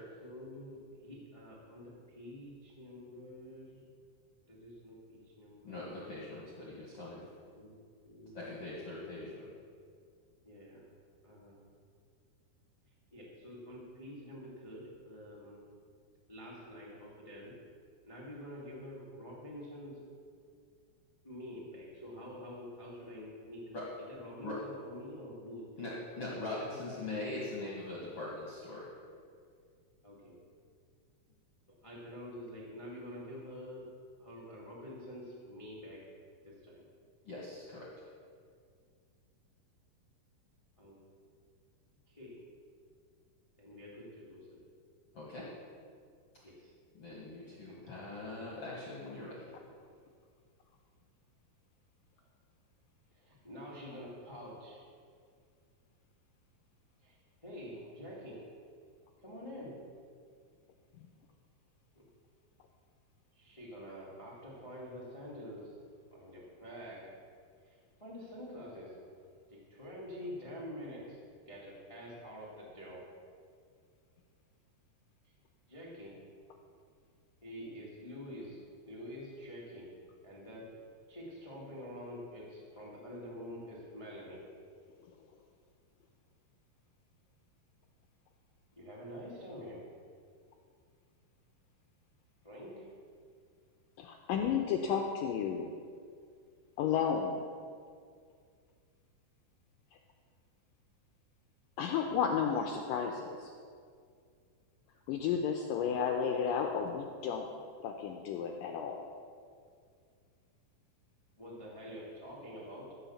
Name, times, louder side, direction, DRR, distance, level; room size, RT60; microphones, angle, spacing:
voice 1, 0.2-3.8 4.5-5.8 7.4-8.4 10.4-10.9 11.2-11.6 13.1-15.6 16.3-17.5 18.0-20.0 21.2-23.7 24.1-25.6 30.0-30.3 31.8-33.9 34.2-36.0 36.4-36.8 40.8-40.9 42.1-42.4 43.6-44.5 46.4-46.7 53.2-54.8 57.0-57.1 57.4-58.4 59.2-59.7 61.9-62.0 63.3-65.7 66.1-67.1 67.7-69.0 69.5-71.2 71.4-73.0 75.7-76.2 77.4-78.6 78.8-79.9 80.2-80.7 81.1-84.4 88.7-89.8 92.4-92.8 111.4-112.9, equal, 25° left, -6 dB, 0.7 m, -47 dB
voice 2, 5.6-7.3 8.3-9.5 23.7-23.8 24.4-24.6 25.8-28.9 37.3-37.9 45.1-45.5 46.9-49.4, left 2 dB, 50° left, -5 dB, 2.1 m, -42 dB
voice 3, 94.0-95.7 96.8-97.4 101.8-103.5 105.1-107.5 107.8-109.1, left 7 dB, 80° left, 3 dB, 2.1 m, -32 dB
15.0 x 5.7 x 7.1 m, 2.2 s
omnidirectional pair, 4.5 m